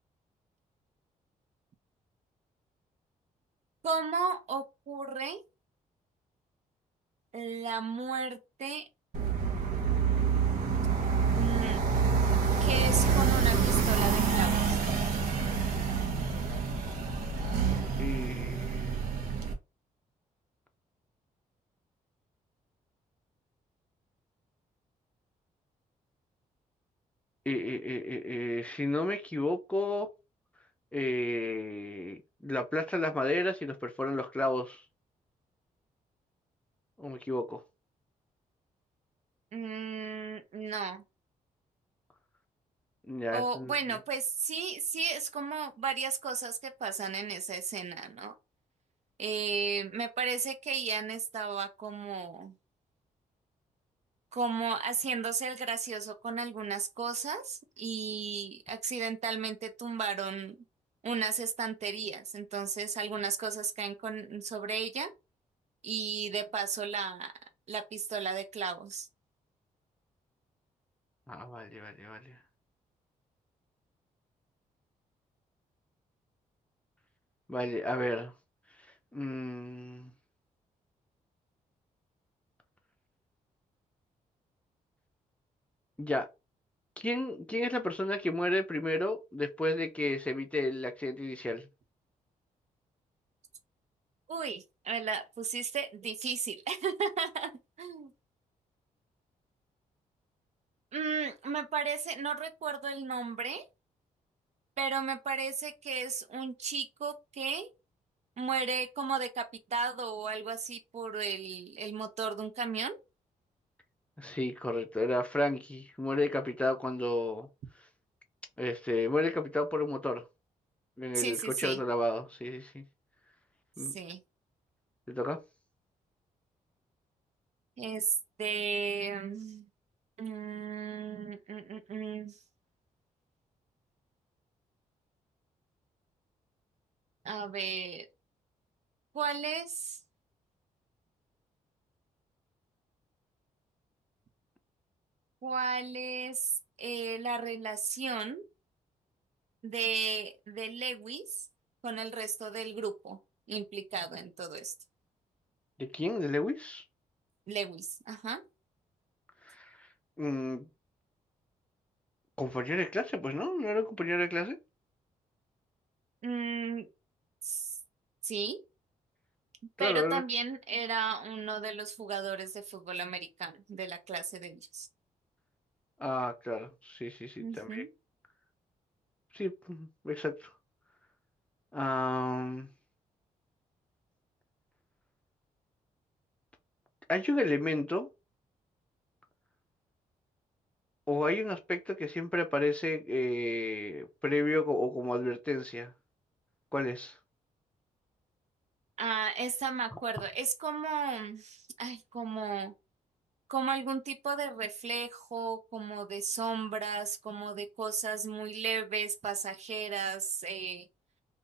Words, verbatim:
¿Cómo ocurre la muerte, mm, que es con una pistola de clavos? Eh, eh, eh, eh, eh, eh, si no me equivoco, eh, la aplastan las maderas y los perforan los clavos, o me equivoco. Mm, no. Ya, O bueno, pues sí, sí, es como varias cosas que pasan en esa escena, ¿no? Eh, me parece que Ian estaba como, como haciéndose el gracioso con algunas cosas y accidentalmente tumbaron unas estanterías. Entonces algunas cosas caen con, sobre ella y de paso la, la pistola de clavos. ah, vale, vale, vale. Vale, a ver. mm, ya. ¿Quién, quién es la persona que muere primero después de que se evite el accidente inicial? Uy, me la pusiste difícil. Mm, me parece, no recuerdo el nombre, pero me parece que es un chico que muere como decapitado o algo así por el, el motor de un camión. Sí, correcto. Era Frankie. Muere decapitado cuando... Este, muere decapitado por un motor en Sí, el sí, coche sí, autolavado. Sí, sí, sí. Mm, sí. ¿Te toca? Este, mm, mm, mm, mm. A ver, ¿cuál es? ¿Cuál es eh, la relación de, de Lewis con el resto del grupo implicado en todo esto? ¿De quién? ¿De Lewis? Lewis, ajá. Mm, compañero de clase, pues, ¿no? ¿No era compañero de clase? Mm, s- sí, Claro, pero era- también era uno de los jugadores de fútbol americano de la clase de ellos. Ah, claro. Sí, sí, sí, también. Ujú. Sí, mm, exacto. Am, hay un elemento o hay un aspecto que siempre aparece eh, previo co- o como advertencia. ¿Cuál es? Ah, esta me acuerdo. Es como, ay, como, como algún tipo de reflejo, como de sombras, como de cosas muy leves, pasajeras. eh,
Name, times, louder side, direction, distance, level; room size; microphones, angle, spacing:
voice 1, 3.8-5.4 7.3-8.8 11.3-11.8 12.6-14.8 39.5-41.0 43.3-48.3 49.2-52.5 54.3-60.6 61.0-65.1 65.8-67.3 67.7-69.1 94.3-97.5 97.8-98.1 100.9-103.6 104.8-107.7 108.4-109.4 109.7-113.0 121.2-121.8 123.9-124.2 127.8-129.7 130.2-132.4 137.2-138.0 139.1-140.0 145.4-146.5 146.8-148.4 149.6-151.4 151.8-153.2 153.5-154.7 157.5-158.4 166.2-166.9 167.4-167.7 168.2-168.6 169.8-174.9 177.4-177.9 199.0-202.7 203.5-210.9, right 5 dB, 50° right, 0.6 m, -34 dB
sound 1, 9.1-19.5, right 6 dB, 85° right, 0.8 m, -27 dB
voice 2, 18.0-19.0 27.5-30.1 30.9-34.8 37.0-37.6 43.1-43.7 71.3-72.3 77.5-78.3 79.1-80.1 86.0-86.3 87.0-91.7 114.2-117.5 118.6-120.2 121.0-122.8 123.8-123.9 125.1-125.4 155.8-156.8 159.5-159.9 160.2-160.7 162.4-164.6 169.8-170.2 176.0-177.8 179.3-180.5 181.7-182.7 187.1-188.1 191.1-195.9 196.7-197.1, left 1 dB, 10° left, 0.5 m, -32 dB
2.5 x 2.5 x 3.8 m
cardioid pair, 105°, 14 cm